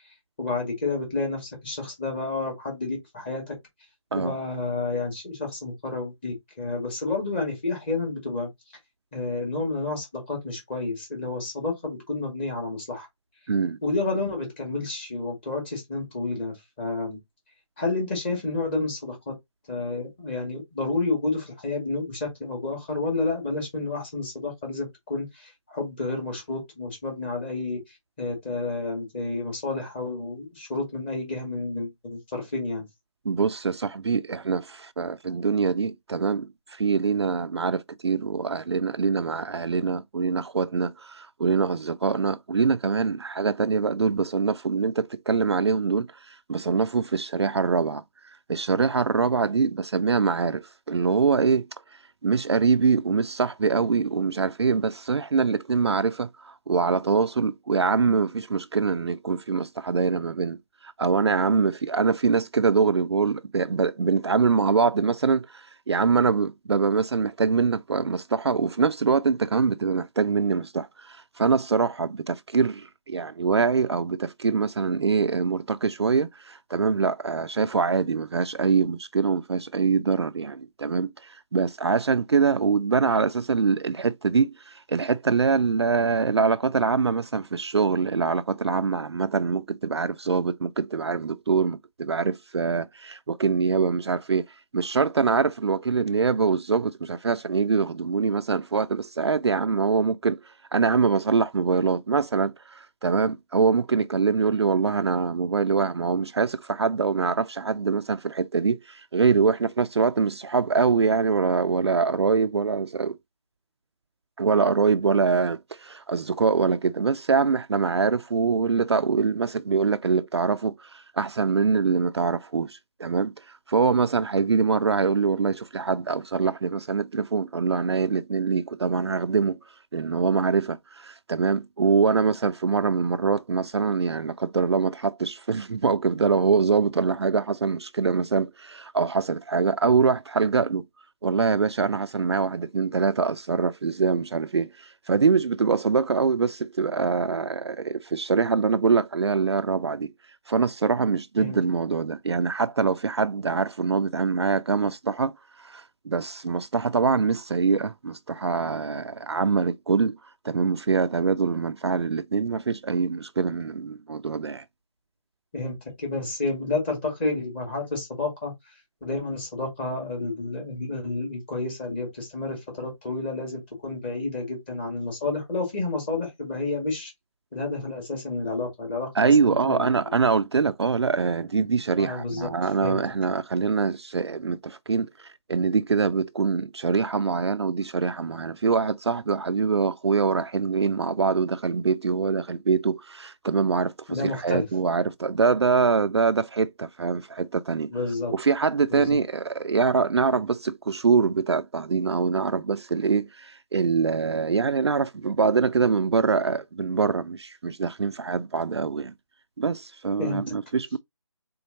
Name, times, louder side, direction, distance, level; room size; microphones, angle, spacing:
voice 1, 0.4-3.5 4.1-8.5 9.1-13.1 13.8-17.2 17.8-19.3 19.7-27.8 28.2-32.8 151.4-151.6 165.5-168.5 169.0-177.1 177.5-179.8 182.0-182.5 182.8-183.0 194.1-194.7 197.9-198.3 198.9-199.2 210.2-210.4, left 3 dB, 20° left, 2.1 m, -30 dB
voice 2, 13.5-13.8 33.3-48.0 48.5-51.7 52.2-60.6 60.8-94.4 94.7-100.4 100.7-113.2 114.4-129.6 129.9-140.8 141.2-150.1 150.5-155.3 155.6-160.2 160.4-164.6 179.2-185.1 185.5-197.9 198.3-209.1 209.6-211.0, right 5 dB, 55° right, 0.4 m, -24 dB
4.2 x 3.8 x 2.8 m
figure-of-eight pair, 165°, 17 cm